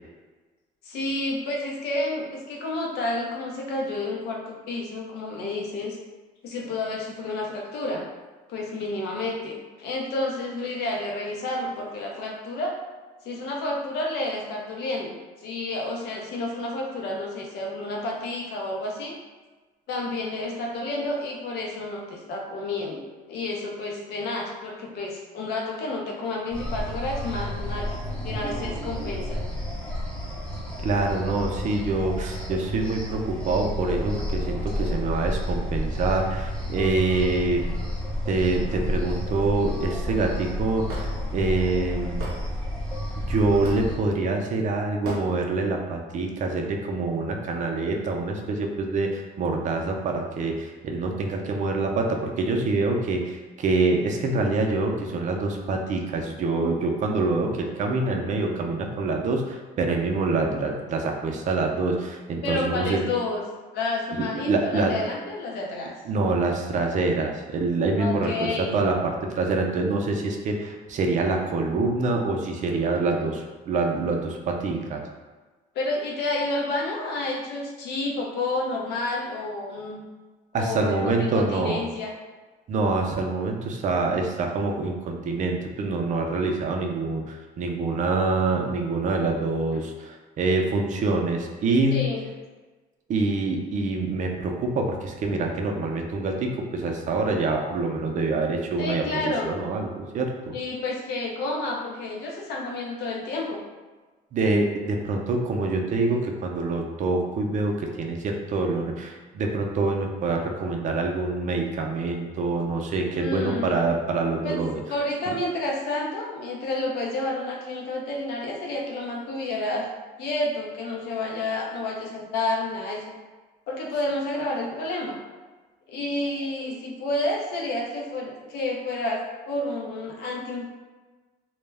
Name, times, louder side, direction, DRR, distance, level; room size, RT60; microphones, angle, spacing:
voice 1, 0.8-6.0 6.4-8.0 8.5-12.7 13.2-19.1 19.9-23.0 23.3-27.9 28.2-29.4 62.4-63.5 63.7-65.9 68.0-68.8 75.7-80.1 80.5-82.1 86.6-86.8 91.9-92.2 98.8-99.5 100.5-103.6 113.1-113.9 114.4-119.9 120.2-123.1 123.7-125.2 125.9-130.7, left 2 dB, 75° left, 0 dB, 0.6 m, -30 dB
sound 1, 26.5-44.0, equal, 5° left, 0.6 m, -31 dB
voice 2, 30.8-37.8 38.3-42.2 43.2-63.0 64.2-64.9 66.0-75.0 80.5-81.8 82.7-92.1 93.1-100.5 104.3-114.8, right 3 dB, 45° right, 2 dB, 0.4 m, -26 dB
Hammer / Wood, 40.9-41.1 42.2-42.4 43.6-43.9 45.1-45.2, right 2 dB, 70° right, 0.8 m, -33 dB
2.2 x 2.1 x 3.3 m, 1.3 s
cardioid pair, 110°, 17 cm